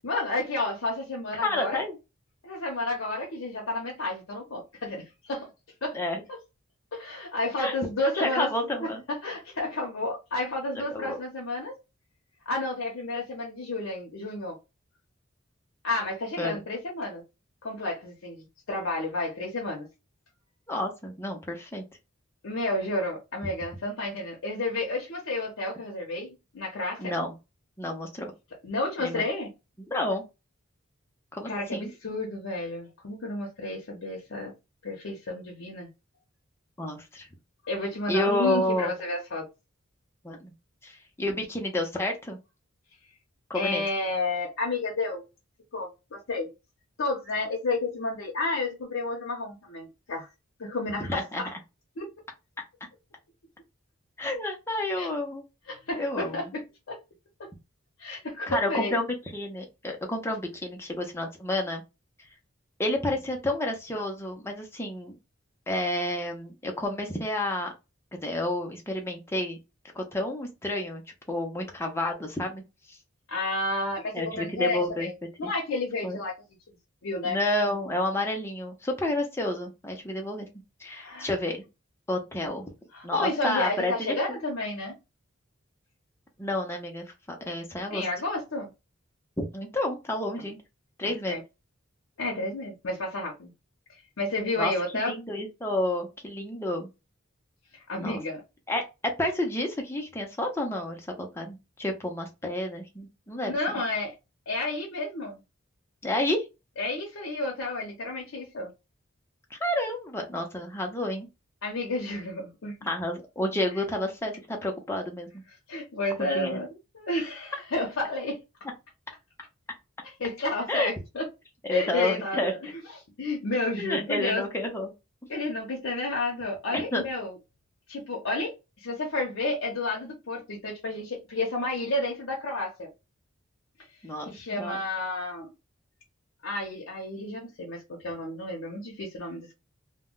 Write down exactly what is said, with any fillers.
Mano, aqui, ó, só essa semana Cara, agora. Tá... Essa semana agora que a gente já tá na metade, então não conta. Cadê? É. Aí falta as duas que semanas. Acabou também. Que acabou. Aí falta as já duas acabou. próximas semanas. Ah, não, tem a primeira semana de julho ainda, junho. Ah, mas tá chegando, é. três semanas completas, assim, de trabalho, vai, três semanas. Nossa, não, perfeito. Meu, juro, amiga, você não tá entendendo. Eu reservei, eu te mostrei o hotel que eu reservei na Croácia? Não, não mostrou. Não te mostrei? Não. Como Cara, assim? Que absurdo, velho. Como que eu não mostrei sobre essa perfeição divina? Mostra. Eu vou te mandar e um o... link pra você ver as fotos. Mano. E o biquíni deu certo? Como é... Amiga, deu. Ficou. Gostei. Todos, né? Esse aí que eu te mandei. Ah, eu descobri o outro marrom também. Pra combinar com essa. Ai, eu amo. Eu amo. Cara, eu comprei um biquíni. Eu, eu comprei um biquíni que chegou esse final de semana. Ele parecia tão gracioso, mas assim, é, eu comecei a. Quer dizer, eu experimentei, ficou tão estranho, tipo, muito cavado, sabe? Ah, mas eu tive que devolver. Não é aquele verde lá que a gente viu, né? Não, é um amarelinho. Super gracioso. Aí eu tive que devolver. Deixa eu ver. Hotel. Nossa, oh, a parece tá chegando de... também, né? Não, né, amiga? É só em agosto. Em agosto? Então, tá longe. Três meses. É, três meses. Mas passa rápido. Mas você viu Nossa, aí o hotel? Que lindo isso. Que lindo. Amiga. É, é perto disso aqui que tem as fotos ou não? Eles só colocaram, tipo, umas pedras. Não deve ser. Não, é, é aí mesmo. É aí? É isso aí, o hotel. É literalmente isso. Caramba. Nossa, arrasou, hein? Amiga, juro. Arrasou. O Diego tava certo, ele tá preocupado mesmo. Pois é. Eu falei. Ele tava certo. Ele tava ele certo. Tava... Meu, juro. Ele Deus. nunca errou. Ele nunca esteve errado. Olha, meu. Tipo, olha, se você for ver, é do lado do porto. Então, tipo, a gente... Porque essa é uma ilha dentro da Croácia. Nossa. Que chama... A ilha, a ilha já não sei mais qual que é o nome, não lembro. É muito difícil o nome desse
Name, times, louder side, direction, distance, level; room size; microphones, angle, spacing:
voice 1, 0.0-1.8 2.4-5.5 5.8-6.0 6.9-8.5 8.8-11.8 12.5-14.6 15.8-17.2 17.6-19.9 22.4-27.2 28.6-29.5 31.5-34.5 34.8-35.9 37.6-39.5 43.5-45.3 45.7-46.5 47.0-50.3 50.6-51.5 52.0-52.1 55.0-55.1 55.7-57.0 57.4-57.5 58.0-59.0 73.3-75.1 75.4-76.4 77.0-77.4 80.9-81.3 82.9-85.0 87.9-88.7 90.4-90.5 91.0-91.4 92.2-93.5 94.2-95.2 97.9-98.4 103.5-104.1 104.5-105.4 106.8-108.7 111.6-112.8 115.7-118.4 120.0-121.3 121.7-122.7 123.2-124.4 125.3-127.4 127.9-132.9 134.3-135.5 136.4-139.5, left 2 dB, 75° left, 0.7 m, -31 dB
voice 2, 1.4-2.0 5.9-6.2 7.6-7.7 8.1-9.0 10.7-11.2 16.4-16.6 20.7-21.8 27.0-27.3 27.8-28.3 29.0-29.2 29.9-30.2 31.3-31.9 36.8-37.3 38.1-38.9 40.2-40.5 40.8-42.4 43.5-43.8 51.0-51.6 54.2-55.4 56.0-56.4 58.5-61.8 62.8-65.1 65.7-67.7 68.2-69.6 69.9-71.0 71.3-72.6 72.9-73.0 74.1-75.1 76.0-76.2 77.2-80.5 80.8-81.6 82.1-82.6 83.0-84.1 86.4-88.1 89.4-90.6 91.0-91.4 94.6-96.9 98.0-98.2 98.7-98.8 99.2-103.5 106.0-106.4 109.5-111.3 112.9-115.3 116.2-116.6 120.7-120.9 121.7-122.5 123.8-124.9 126.7-127.0 134.0-134.8, left 1 dB, 10° left, 0.6 m, -30 dB
2.2 x 2.1 x 3.7 m
head